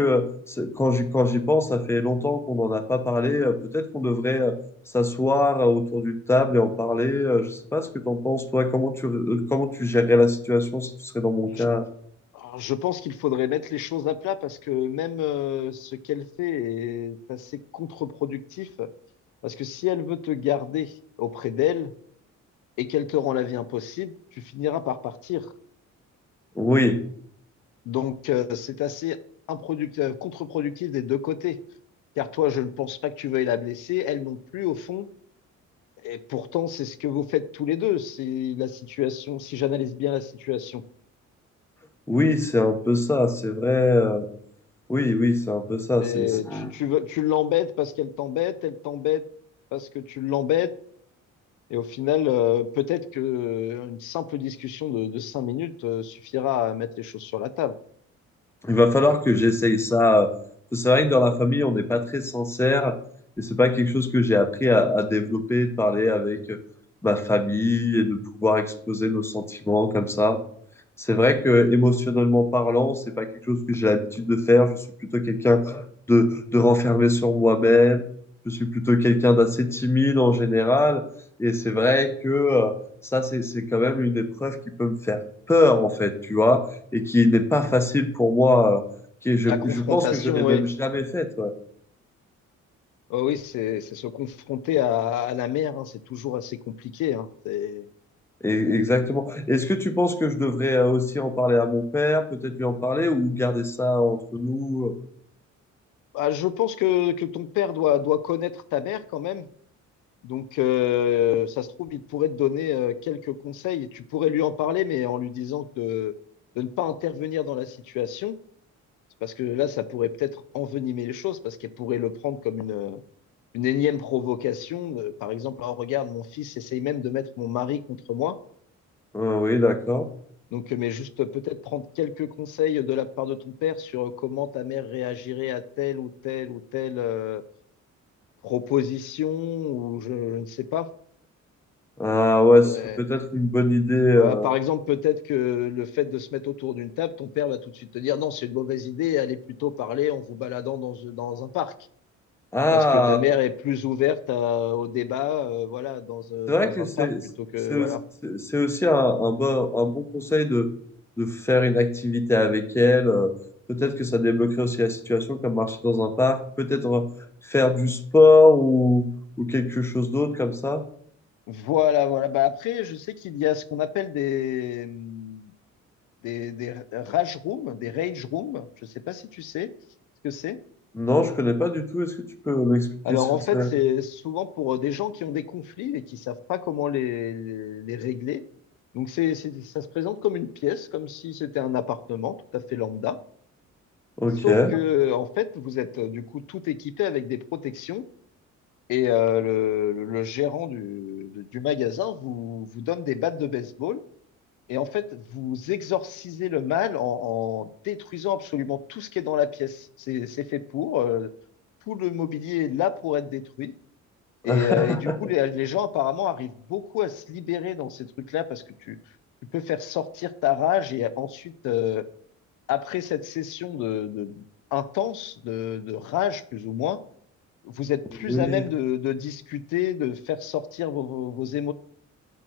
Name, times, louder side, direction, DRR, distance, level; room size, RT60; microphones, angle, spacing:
voice 1, 0.0-4.6 4.9-11.8 26.6-27.0 42.1-44.3 44.9-46.7 58.6-60.3 60.7-63.0 63.4-66.6 67.0-70.4 71.0-74.8 75.1-78.0 78.4-81.0 81.4-82.8 83.1-88.8 89.2-91.5 98.4-104.9 129.1-130.1 142.0-144.5 152.5-153.2 156.5-157.2 157.7-157.9 158.2-160.7 161.2-163.3 163.7-167.0 167.4-169.1 169.4-170.8 180.9-182.1 182.5-183.2 183.5-183.7 194.2-194.7 214.4-215.2 228.3-228.6, left 2 dB, 10° left, 7 dB, 0.8 m, -22 dB
voice 2, 12.3-18.9 19.4-20.9 21.2-21.9 22.8-25.5 27.9-29.2 29.5-31.6 32.2-35.1 36.0-40.8 46.0-49.2 49.7-50.7 51.7-57.8 89.5-90.6 93.1-97.9 106.1-109.5 110.2-116.1 116.6-118.4 119.2-123.0 123.5-128.4 130.5-137.4 138.4-140.9 142.5-143.0 144.2-151.7 152.7-157.1 157.5-158.0 171.5-175.5 176.2-179.7 180.2-180.6 183.0-188.4 188.9-193.2 194.4-198.0 198.9-204.0 204.7-211.3 211.9-213.7 214.4-219.0 219.5-222.1 222.7-224.4 224.7-227.0 227.6-231.7, left 12 dB, 85° left, 13 dB, 0.5 m, -27 dB
7.9 x 3.0 x 6.1 m, 0.62 s
cardioid pair, 90°, 30 cm